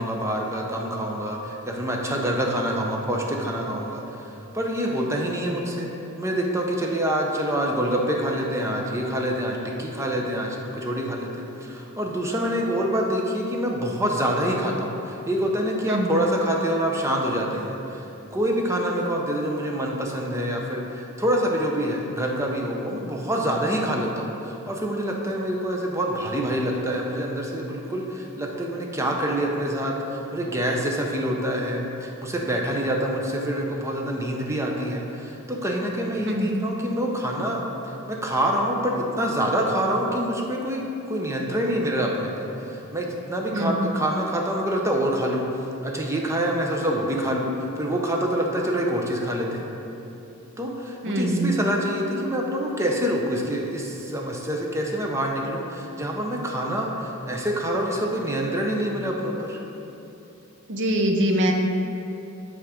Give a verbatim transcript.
बाहर का कम खाऊंगा, या फिर मैं अच्छा घर का खाना खाऊंगा, पौष्टिक खाना खाऊंगा, पर ये होता ही नहीं है मुझसे। मैं देखता हूँ कि चलिए आज चलो आज गोलगप्पे खा लेते हैं, आज ये खा लेते हैं, आज टिक्की खा लेते हैं, आज कचौड़ी खा लेते हैं। और दूसरा मैंने एक और बात देखी है कि मैं बहुत ज़्यादा ही खाता हूँ। एक होता है ना कि आप थोड़ा सा खाते हो और आप शांत हो जाते हैं। कोई भी खाना मेरे को आप दे दो जो मुझे मनपसंद है, या फिर थोड़ा सा भी जो भी है घर का भी हो, बहुत ज़्यादा ही खा लेता हूँ। और फिर मुझे लगता है मेरे को ऐसे बहुत भारी भारी लगता है, मुझे अंदर से बिल्कुल लगता है कि मैंने क्या कर लिया अपने साथ। मुझे गैस जैसा फील होता है, मुझसे बैठा नहीं जाता मुझसे, फिर मेरे को बहुत ज़्यादा नींद भी आती है। तो कहीं ना कहीं मैं ये देख रहा हूँ कि मैं वो खाना मैं खा रहा हूँ, बट इतना ज़्यादा खा रहा हूँ कि मुझ पर कोई कोई नियंत्रण नहीं मेरा अपने पे। मैं जितना भी खा खाना खाता हूँ मुझे लगता है और खा लूँ, अच्छा ये खाया, मैं सोचता वो भी खा लूँ, फिर वो खाता तो लगता है चलो एक और चीज़ खा लेते हैं। तो मुझे इस पर सलाह चाहिए थी कि मैं अपना को कैसे रोकूँ, इसके इस समस्या से कैसे मैं बाहर निकलूँ, जहाँ पर मैं खाना ऐसे खा रहा हूँ जिसका कोई नियंत्रण ही नहीं मेरे अपने ऊपर। जी, जी, मैं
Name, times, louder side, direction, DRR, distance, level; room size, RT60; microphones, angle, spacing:
voice 1, 0.0-5.9 6.2-18.0 18.3-45.5 45.8-49.7 50.6-59.6, equal, 15° right, -1 dB, 0.6 m, -26 dB
voice 2, 51.0-51.5 60.7-61.5, right 1 dB, 55° right, 2 dB, 0.6 m, -23 dB
7.5 x 3.5 x 5.0 m, 3.0 s
head